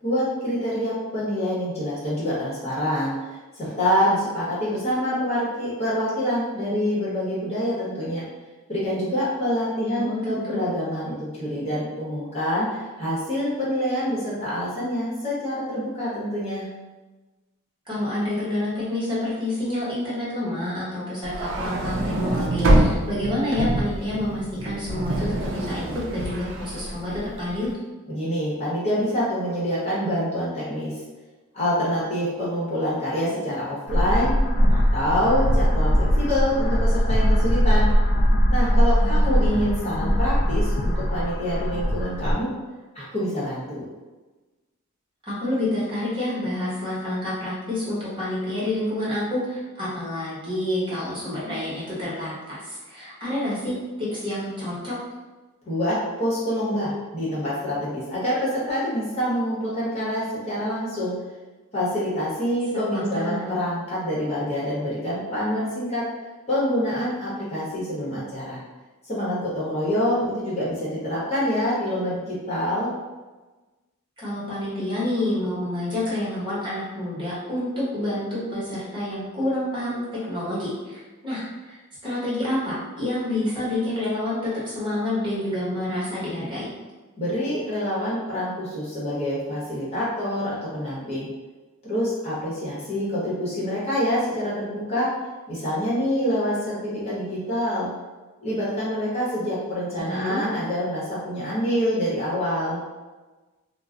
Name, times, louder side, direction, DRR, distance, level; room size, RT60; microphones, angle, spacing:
voice 1, 0.0-8.2 8.7-16.7 28.1-30.9 31.5-34.3 34.7-37.9 38.5-42.5 42.9-43.8 55.7-61.1 61.7-66.1 66.5-68.6 69.1-72.9 87.2-91.3 91.8-95.1 95.5-97.9 98.4-102.8, equal, 30° left, -8 dB, 0.9 m, -26 dB
voice 2, 9.9-10.7 17.9-27.7 39.0-39.7 45.3-55.0 62.9-63.5 74.2-86.7 100.0-100.4, left 1 dB, 20° right, -9 dB, 0.9 m, -28 dB
sound 1, 21.2-27.6, right 1 dB, 60° right, 0.4 m, -25 dB
sound 2, 33.9-42.3, equal, 45° left, 0.4 m, -20 dB
2.2 x 2.1 x 3.6 m, 1.2 s
head